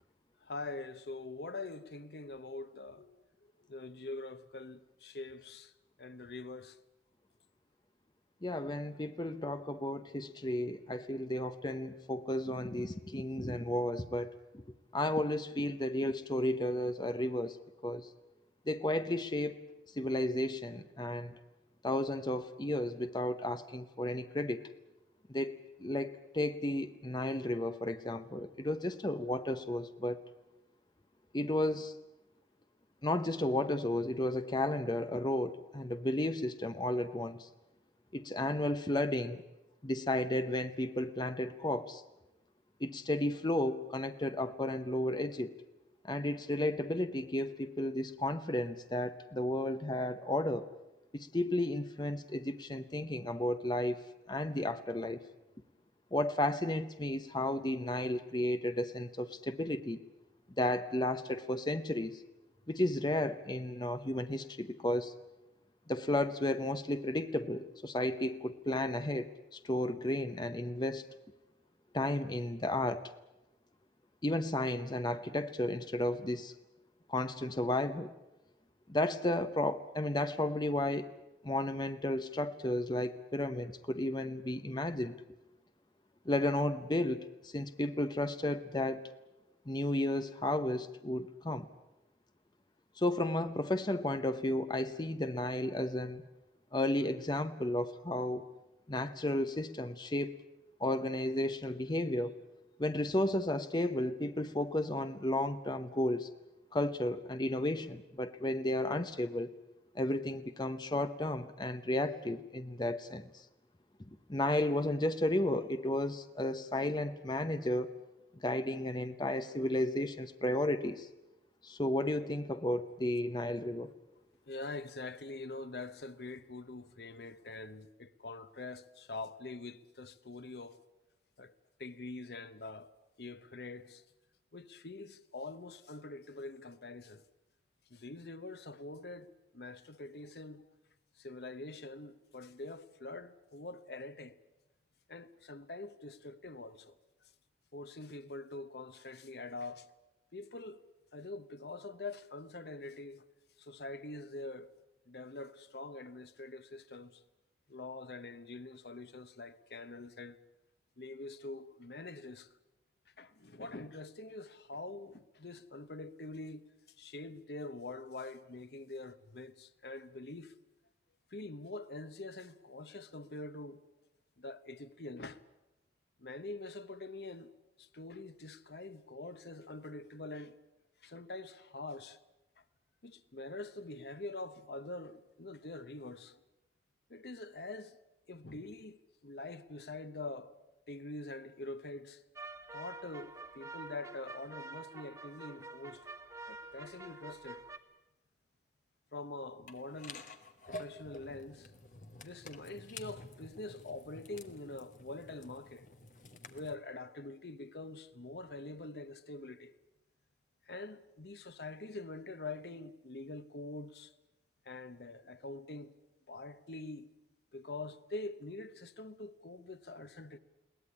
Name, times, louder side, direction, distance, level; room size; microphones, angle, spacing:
voice 1, 0.4-3.2 3.7-5.7 6.0-6.8 124.5-130.8 131.4-131.5 131.8-132.9 133.2-134.0 134.5-137.2 137.9-140.6 141.2-144.3 145.1-147.0 147.7-149.9 150.3-150.8 151.1-153.2 153.6-154.7 155.1-157.2 157.7-160.4 161.0-162.5 163.2-166.7 167.0-170.5 171.3-173.8 174.4-175.4 176.2-177.5 177.8-180.6 181.0-182.2 183.0-186.4 187.1-188.0 188.3-190.5 190.9-192.2 192.7-196.0 196.5-197.6 199.1-200.2 200.7-201.7 202.2-205.9 206.5-209.7 210.7-214.1 214.7-215.9 216.3-217.1 217.5-220.4, left 2 dB, 70° left, 0.9 m, -45 dB
voice 2, 8.4-14.6 14.9-17.6 17.8-18.1 18.7-19.6 20.0-21.3 21.8-24.6 25.3-30.2 31.3-31.9 33.0-37.5 38.1-39.4 39.8-42.0 42.8-45.5 46.0-50.7 51.1-54.0 54.3-55.2 56.1-60.0 60.6-62.2 62.7-65.1 65.9-71.0 71.9-73.1 74.2-76.5 77.1-78.1 78.9-81.1 81.4-85.1 86.3-89.0 89.7-91.7 93.0-96.2 96.7-98.4 98.9-100.4 100.8-102.4 102.8-106.3 106.7-109.5 109.9-113.3 114.3-117.9 118.4-121.1 121.6-123.9, left 1 dB, 25° left, 0.8 m, -33 dB
sound 1, 192.4-197.8, right 3 dB, 15° right, 1.1 m, -48 dB
sound 2, 199.7-206.7, left 2 dB, 45° left, 1.4 m, -50 dB
22.0 x 18.0 x 9.8 m
head